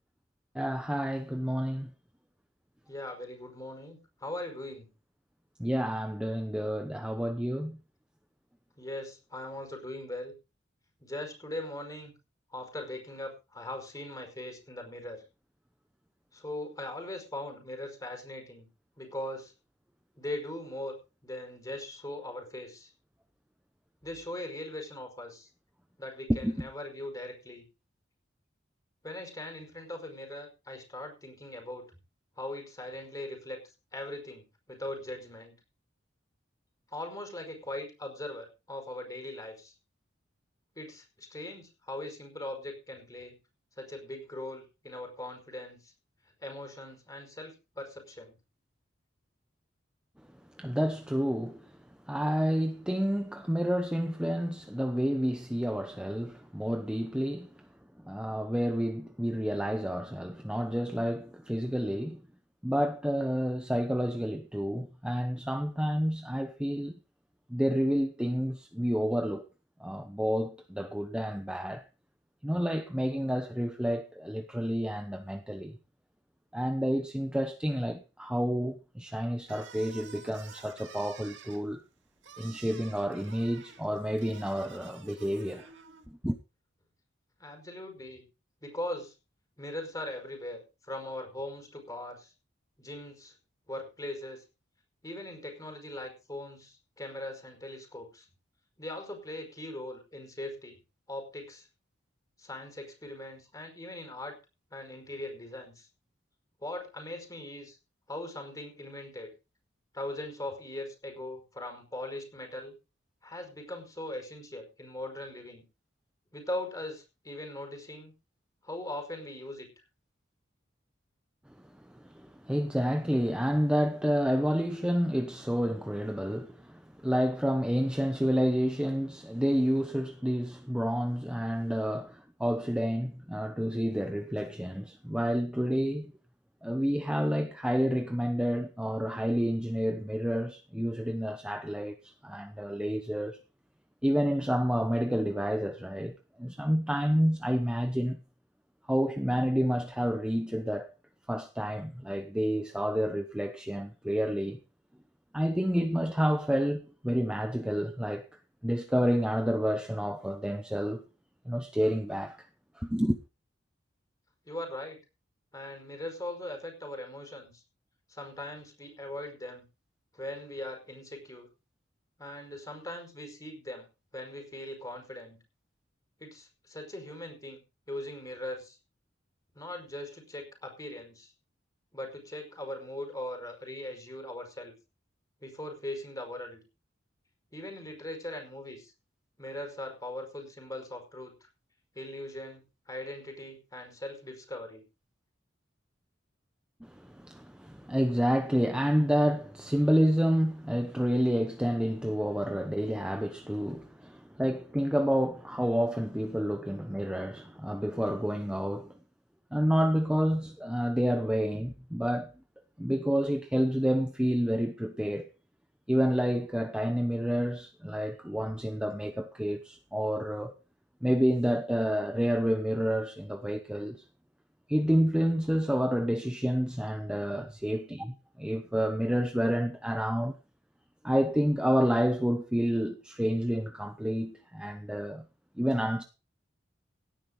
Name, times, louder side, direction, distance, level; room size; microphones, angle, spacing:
voice 1, 0.5-1.9 5.6-7.8 26.3-26.7 50.6-51.6 52.1-57.5 58.1-62.2 62.6-66.9 67.5-69.4 69.8-71.8 72.4-75.8 76.5-81.8 82.4-85.7 86.1-86.4 122.1-136.1 136.6-143.4 144.0-148.2 148.9-150.9 151.3-154.6 155.3-158.2 158.6-161.0 161.5-162.5 162.8-163.2 196.8-208.9 209.5-212.3 212.8-215.3 215.9-220.5 221.0-224.0 224.7-230.3 231.0-235.2 235.6-236.0, equal, 5° right, 0.8 m, -29 dB
voice 2, 2.9-4.9 8.8-10.3 11.0-12.1 12.5-15.2 16.3-18.7 19.0-19.5 20.2-21.0 21.2-22.9 24.0-25.5 26.0-27.6 29.0-31.8 32.4-33.6 33.9-35.5 36.9-39.7 40.7-43.4 43.8-45.9 46.4-48.3 87.4-88.2 88.6-89.1 89.6-92.3 92.8-93.3 93.7-94.4 95.0-98.3 98.8-100.8 101.1-101.7 102.4-104.3 104.7-105.9 106.6-107.8 108.1-109.3 109.9-112.8 113.2-115.6 116.3-118.1 118.6-119.7 164.4-165.0 165.5-167.6 168.1-169.6 170.1-171.5 172.2-173.8 174.1-175.4 176.2-178.8 179.5-181.3 181.9-184.7 185.4-186.6 187.5-188.9 189.4-191.5 191.9-194.8, left 1 dB, 20° left, 5.1 m, -40 dB
sound 1, 79.4-86.1, right 6 dB, 85° right, 2.2 m, -50 dB
17.5 x 10.0 x 3.8 m
head